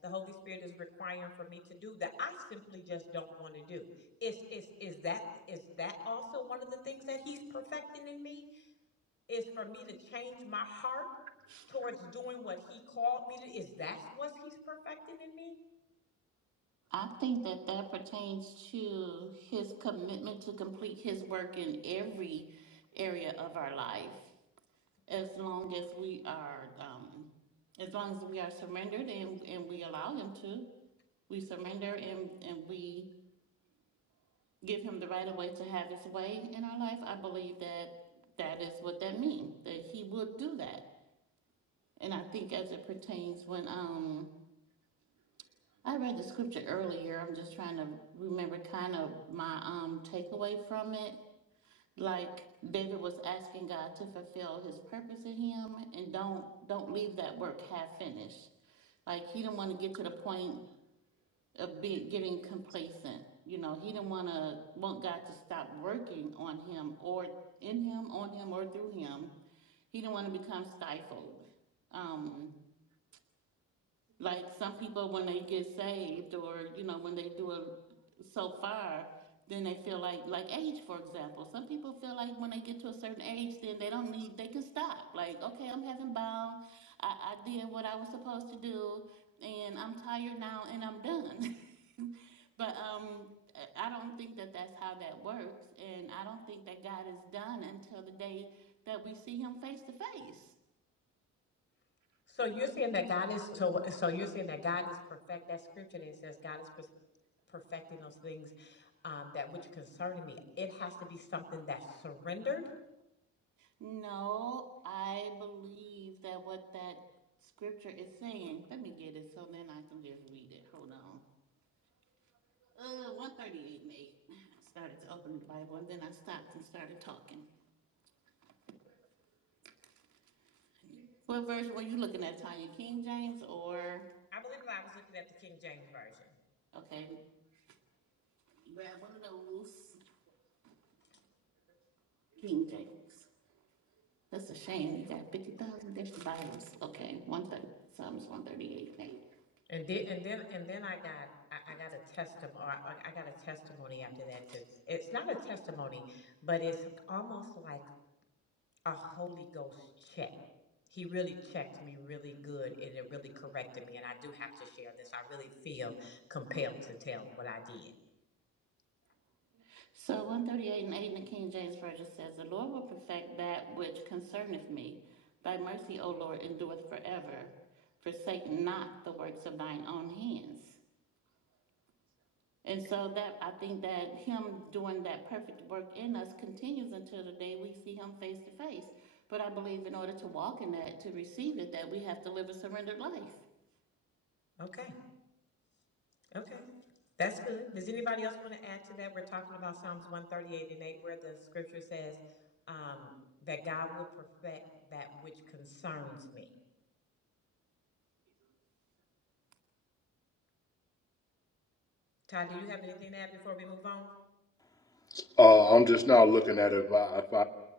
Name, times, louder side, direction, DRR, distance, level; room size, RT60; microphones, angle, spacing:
voice 1, 0.0-3.8 4.2-5.2 5.5-8.7 9.3-11.1 11.7-15.5 102.3-106.9 107.5-112.6 134.3-136.1 149.7-157.8 158.8-160.3 160.9-167.9 194.6-194.9 196.3-196.7 197.2-202.1 202.7-203.1 203.4-204.6 204.9-206.5 212.3-214.1, left 4 dB, 35° left, 6 dB, 6.4 m, -41 dB
voice 2, 16.9-24.3 25.1-27.3 27.8-30.7 31.3-33.1 34.6-37.9 38.4-40.8 42.0-44.3 45.8-51.2 51.7-52.3 52.6-60.6 61.5-67.3 67.6-69.3 69.6-71.5 71.9-72.5 74.2-77.7 78.2-79.1 79.5-93.3 93.5-100.5 113.6-117.0 117.4-121.2 122.8-127.4 128.7-129.0 129.6-129.7 130.8-134.0 136.7-137.2 138.7-140.0 140.6-140.7 142.4-143.3 144.3-147.7 147.9-149.2 154.3-154.6 169.6-180.8 182.6-193.4, right 8 dB, 70° right, 6 dB, 2.2 m, -40 dB
voice 3, 215.1-217.4, left 2 dB, 10° left, 6 dB, 2.4 m, -23 dB
29.5 x 20.5 x 7.9 m, 0.84 s
cardioid pair, 90°, 30 cm